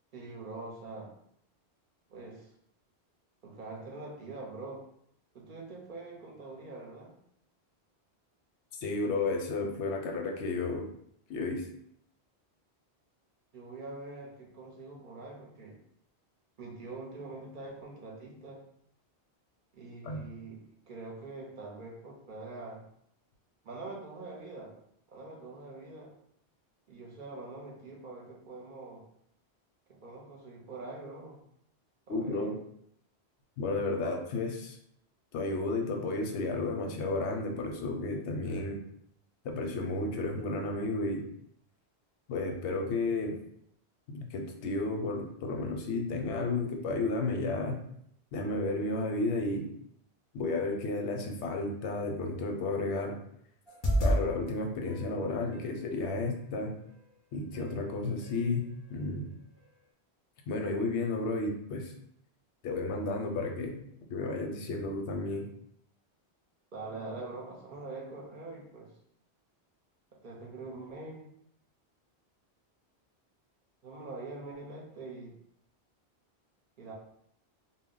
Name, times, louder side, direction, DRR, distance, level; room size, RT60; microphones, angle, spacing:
voice 1, 0.1-1.1 2.1-2.5 3.4-4.8 5.3-7.1 13.5-15.8 16.6-18.6 19.7-22.8 23.6-24.8 25.1-26.1 26.9-29.1 29.9-31.4 32.1-32.6 66.7-68.9 70.1-71.3 73.8-75.4 76.8-76.9, right 3 dB, 55° right, -1 dB, 0.7 m, -44 dB
voice 2, 8.8-10.8 11.3-11.7 20.0-20.2 32.1-32.6 33.6-34.8 35.3-38.8 39.4-41.2 42.3-43.4 44.1-47.8 48.3-49.7 50.3-53.2 54.0-56.7 57.3-58.6 58.9-59.3 60.5-61.9 62.6-63.8 64.1-65.5, left 3 dB, 85° left, 2 dB, 0.9 m, -32 dB
sound 1, 53.7-54.2 54.8-55.8 56.9-57.0 57.5-57.8 58.2-58.5 58.9-59.0, equal, 45° left, 0.3 m, -30 dB
2.1 x 2.0 x 3.6 m, 0.70 s
omnidirectional pair, 1.1 m